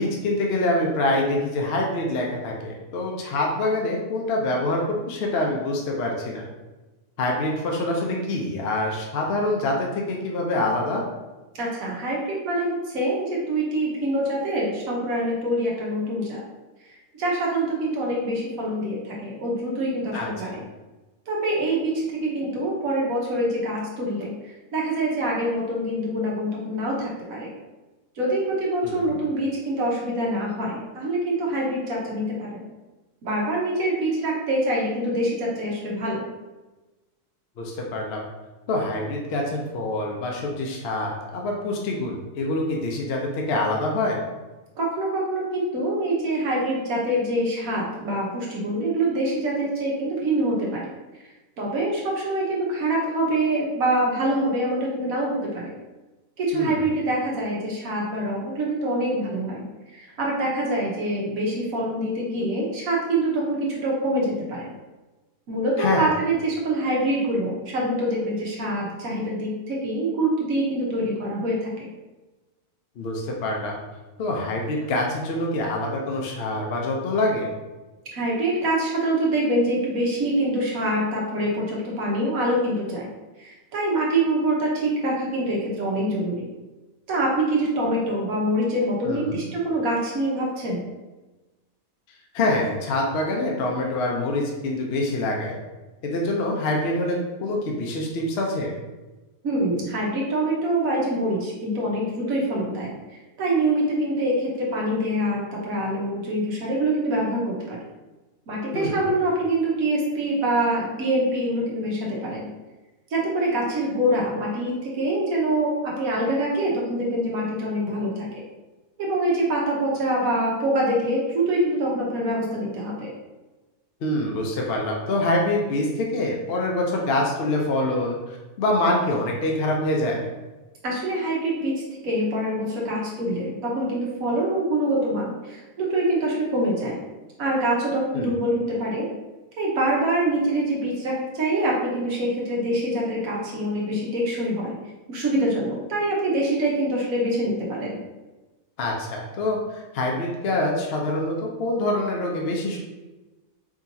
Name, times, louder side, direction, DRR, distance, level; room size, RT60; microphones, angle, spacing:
voice 1, 0.0-6.4 7.2-11.0 20.1-20.6 28.8-29.2 37.6-38.3 38.7-44.2 56.5-56.8 65.8-66.1 73.0-73.8 74.2-77.5 89.0-89.4 92.3-95.6 96.0-98.8 108.7-109.1 124.0-130.3 138.1-138.3 148.8-152.8, left 1 dB, 55° left, -1 dB, 0.8 m, -25 dB
voice 2, 11.6-16.4 17.2-20.6 21.3-24.3 24.7-27.5 28.2-32.7 33.2-36.2 44.8-50.8 51.6-55.7 56.4-59.6 59.9-64.7 65.5-71.9 78.1-83.1 83.4-86.5 87.1-90.8 99.4-102.9 103.4-107.8 108.5-112.5 113.1-118.3 119.0-123.1 130.8-137.0 137.4-139.1 139.6-144.8 145.1-148.0, right 1 dB, 85° right, -3 dB, 1.4 m, -25 dB
4.8 x 2.9 x 2.7 m, 1.1 s
omnidirectional pair, 1.4 m